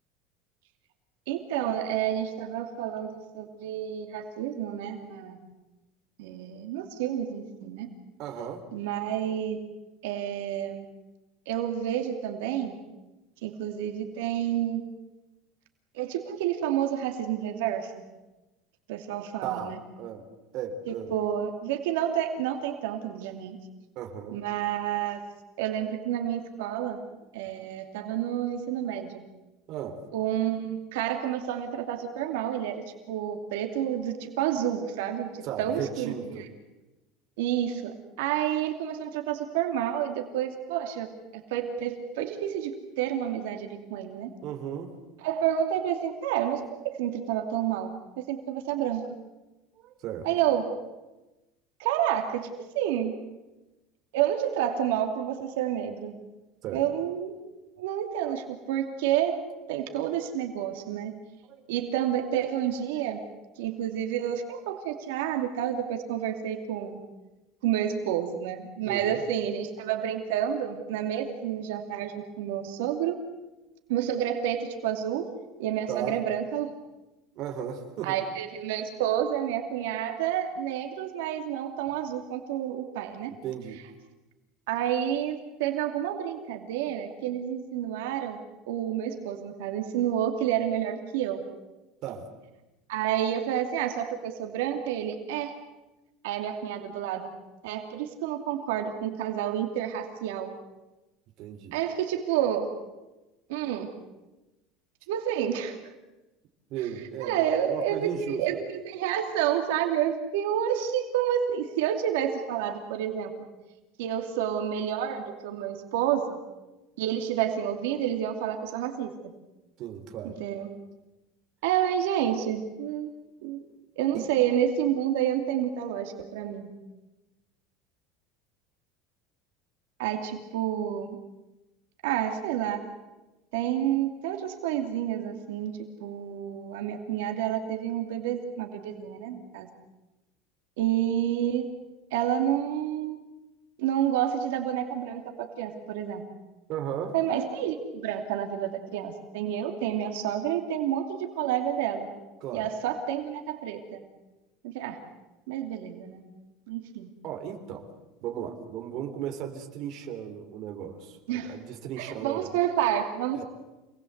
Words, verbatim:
Então, é, a gente estava falando sobre racismo, né, na, é, nos filmes em si, né? Aham. Mas é, eu vejo também que, inclusive, tem. É tipo aquele famoso racismo reverso, que o pessoal fala, né? Tá. É, é, é. Tipo, vê que não tem, não tem tanto, obviamente. Aham. Mas eu lembro que na minha escola, é, eu tava no ensino médio. Ah, Um cara começou a me tratar super mal. Ele era tipo preto do tipo azul, sabe? De sabe, tão escuro. retinto. Isso. Aí ele começou a me tratar super mal e depois, poxa, foi, ter- foi difícil de ter uma amizade ali com ele, né? Uhum. Aí eu perguntei pra ele assim, cara, mas por que você me tratava tão mal? Eu sempre porque você é branca. Aí Certo. eu, caraca, tipo assim, eu não te trato mal por você ser negro. Eu Certo. não, não entendo, tipo, por que tem todo esse negócio, né? E também teve um dia que, inclusive, eu fiquei um pouco chateada e tal, e depois conversei com com meu esposo, né? Mas Uhum. assim, a gente estava brincando na mesa assim, no jantar junto com o meu sogro. Meu sogro é preto, tipo azul, e a minha sogra é Tá. branca. Aí Aham. teve meu esposo e a minha cunhada negros, mas não tão azul quanto o pai, né? Entendi. Aí teve alguma brincadeira que eles insinuaram, o meu esposo, no caso, insinuou que ele era melhor que eu. Tá. Aí eu falei assim, ah, só porque eu sou branca? Ele, é. Aí a minha cunhada do lado, é por isso que eu não concordo com um casal interracial. Entendi. Aí eu fiquei tipo, hum, tipo assim, Sei. É, é, uma eu, eu coisa fiquei, eu injusta. fiquei sem reação, sabe? Eu fiquei, oxi, como assim? Se eu tivesse falado, por exemplo, que eu sou melhor do que o meu esposo, e eles tivessem ouvido, eles iam falar que eu sou racista, Sim, claro. entendeu? Aí eu falei, gente, hum, hum, eu não E- sei, nesse mundo aí não tem muita lógica pra mim. Aí, tipo, ah, sei lá. Tem, tem outras coisinhas assim, tipo, a minha cunhada, ela teve um bebê, uma bebezinha, né, no caso. E ela não, não gosta de dar boneca branca pra criança, por exemplo. Aham. Falei, mas tem gente branca na vida da criança. Tem eu, tem minha sogra e tem um monte de colega dela. E ela Claro. só tem boneca preta. Eu falei, ah, mas beleza, né? Enfim. Ó, então, vamos lá. Vamos, vamos começar destrinchando o negócio. A- a- Destrinchando, Vamos não. por partes, vamos.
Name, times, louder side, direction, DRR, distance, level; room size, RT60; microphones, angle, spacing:
voice 1, 1.3-5.5 6.2-7.9 8.7-9.6 10.0-10.9 11.5-12.8 13.4-14.8 15.9-17.9 18.9-19.8 20.9-23.6 24.3-25.2 25.6-27.0 27.3-29.2 30.1-36.4 37.4-44.3 45.2-49.1 50.2-50.7 51.8-52.5 52.7-53.1 54.1-56.1 56.7-57.4 57.8-59.4 59.7-61.1 61.7-63.2 63.6-67.0 67.6-73.2 73.9-75.3 75.6-76.7 78.0-83.3 84.7-88.4 88.7-91.4 92.9-95.6 96.2-97.3 97.6-100.5 101.7-102.7 103.5-103.9 105.1-105.9 107.2-113.3 114.0-116.4 117.0-119.1 120.2-120.7 121.6-123.1 123.4-123.6 124.0-126.7 130.0-131.2 132.0-132.8 133.5-139.7 140.8-141.7 142.1-143.2 143.8-146.2 147.1-152.1 152.5-154.0 154.6-155.0 155.5-156.2 156.7-157.1 161.3-161.5 162.0-163.4, right 10 dB, 90° right, 4 dB, 2.7 m, -29 dB
voice 2, 8.2-8.7 19.4-20.3 20.5-21.1 24.0-24.4 29.7-30.0 35.4-36.5 44.4-44.9 49.8-50.3 56.6-56.8 61.5-61.7 68.9-69.2 75.9-76.2 77.4-78.2 83.4-83.8 92.0-92.3 101.4-101.8 106.7-108.4 119.8-120.4 124.1-124.3 146.7-147.2 152.4-152.7 157.2-157.9 158.2-162.5 163.3-163.4, right 9 dB, 50° right, 4 dB, 3.5 m, -36 dB
27.0 x 20.0 x 8.1 m, 1.1 s
cardioid pair, 155°, 0 cm